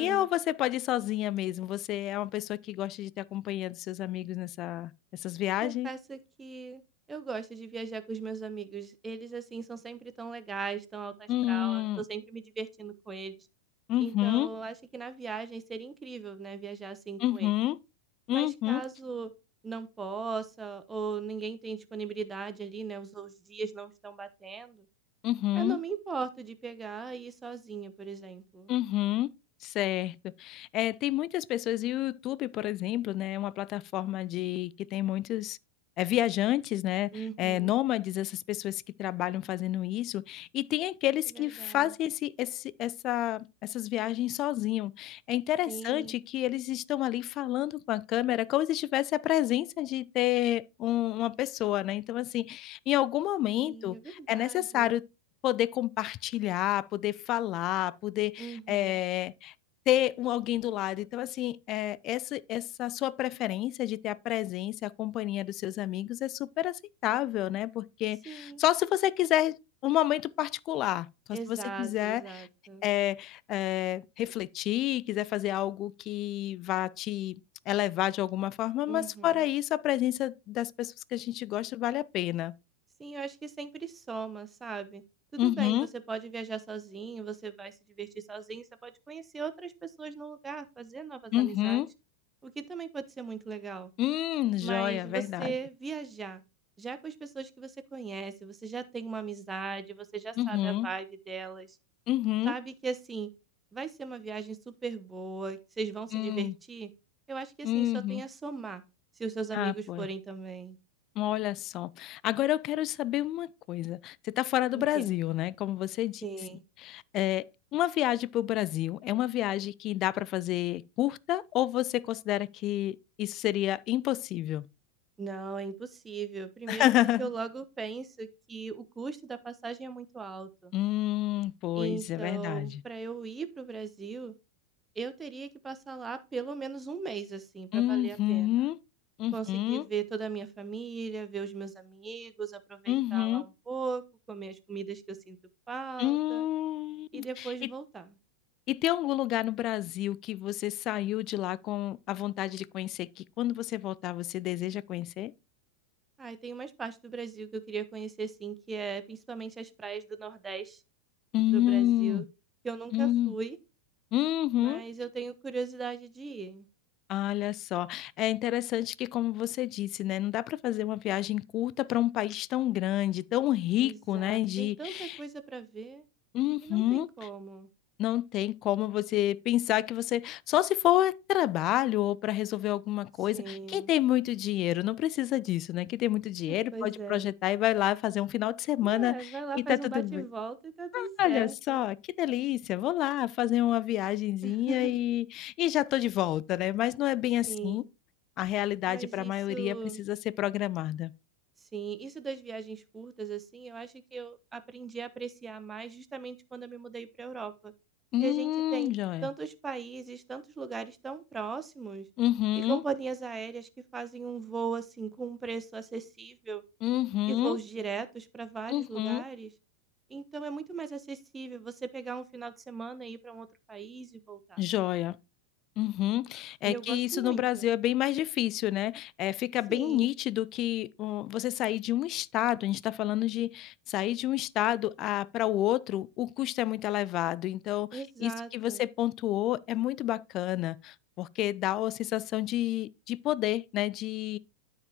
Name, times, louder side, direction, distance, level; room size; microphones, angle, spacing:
voice 1, 0.0-5.9 11.3-12.0 13.9-14.5 17.2-17.8 18.3-18.8 25.2-25.8 28.7-29.3 29.6-35.6 36.0-55.0 55.4-59.5 59.9-69.6 69.8-72.5 72.8-77.4 77.7-82.5 85.4-85.9 91.3-91.9 94.0-95.5 100.4-100.9 102.1-102.5 106.1-106.5 107.6-108.2 109.5-110.1 111.2-116.2 116.8-117.4 117.7-124.6 126.7-127.2 130.7-132.8 137.7-138.8 139.2-139.8 142.9-143.5 146.0-147.7 148.7-155.3 161.3-162.2 162.9-163.3 164.1-164.8 167.1-175.2 176.3-177.1 178.0-190.2 190.9-197.8 198.4-201.1 208.1-209.3 212.2-212.8 216.8-217.6 218.7-219.2 224.6-225.2 225.8-244.4, left 14 dB, 35° left, 0.3 m, -29 dB
voice 2, 5.6-6.8 7.1-13.5 14.0-17.5 18.3-19.3 19.6-24.9 25.5-28.7 37.1-37.7 41.3-41.9 45.7-46.2 53.6-54.9 58.4-59.0 68.3-68.6 71.3-72.9 78.9-79.4 83.0-85.0 85.3-91.8 92.4-93.9 94.6-96.4 96.8-101.8 102.4-103.3 103.7-106.9 107.3-108.8 109.2-110.8 114.7-115.1 116.2-116.6 125.2-126.9 127.2-130.7 131.7-134.3 134.9-138.6 139.3-144.0 144.3-145.4 145.7-146.5 147.1-148.2 156.2-160.8 161.5-162.2 162.6-163.6 164.6-166.7 173.8-176.0 176.6-177.7 183.3-183.9 186.5-187.3 188.8-191.8 194.4-195.0 197.5-197.8 198.9-200.0 201.7-207.7 208.2-208.9 209.2-212.1 212.5-216.6 217.3-219.5 220.1-224.6 226.6-227.7 229.7-230.1 237.9-238.8, right 5 dB, 15° right, 1.0 m, -39 dB
13.0 x 4.9 x 2.9 m
figure-of-eight pair, 90°, 0 cm